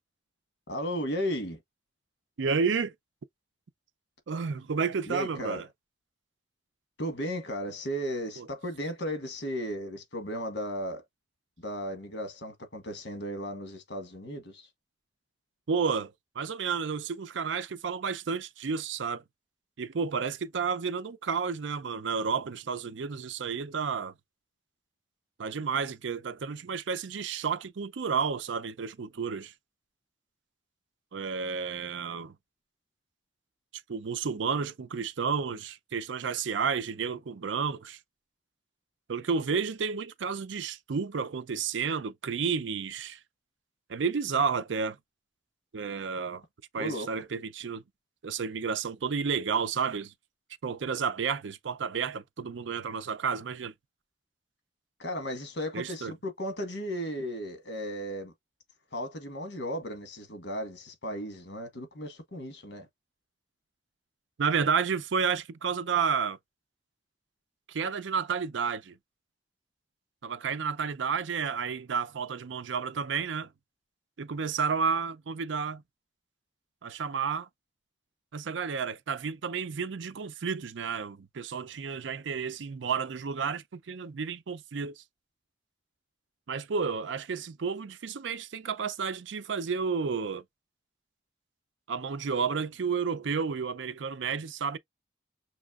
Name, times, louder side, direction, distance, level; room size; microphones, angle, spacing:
voice 1, 0.7-1.6 5.1-5.6 7.0-11.0 11.6-14.7 46.8-47.1 55.0-58.3 58.9-62.9, equal, 70° left, 1.3 m, -35 dB
voice 2, 2.4-2.9 4.3-5.7 8.4-8.5 15.7-19.2 19.8-24.1 25.4-29.5 31.1-32.3 33.9-38.0 39.1-43.2 43.9-45.0 45.7-46.4 46.7-47.8 48.2-50.1 50.6-53.7 55.7-56.1 64.4-66.4 67.7-69.0 70.2-73.5 74.2-75.8 76.8-77.5 78.3-85.0 86.5-90.4 91.9-94.8, right 5 dB, 85° right, 0.5 m, -31 dB
6.2 x 3.0 x 2.4 m
head